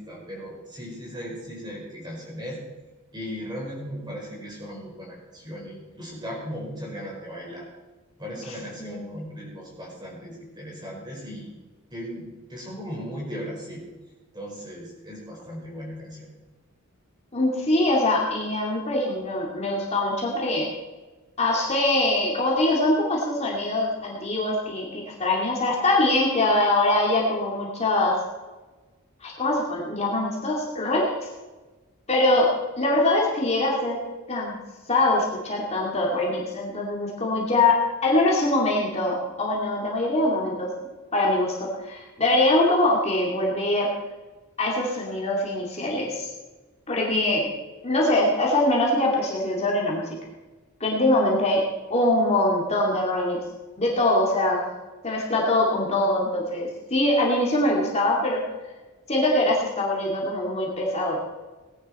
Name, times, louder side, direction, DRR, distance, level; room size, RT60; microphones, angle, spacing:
voice 1, 0.0-2.6 3.1-7.7 8.2-11.5 11.9-13.8 14.3-16.3, equal, 20° right, -3 dB, 4.9 m, -37 dB
voice 2, 17.3-20.6 21.4-28.1 29.2-31.3 32.1-32.5 32.8-34.0 34.3-34.6 34.9-40.7 41.1-43.9 44.6-46.3 46.9-47.5 47.8-50.2 50.8-51.6 51.9-53.4 53.8-54.6 55.0-58.4 59.1-61.2, left 2 dB, 30° left, -3 dB, 2.5 m, -23 dB
18.5 x 11.0 x 4.3 m, 1.2 s
head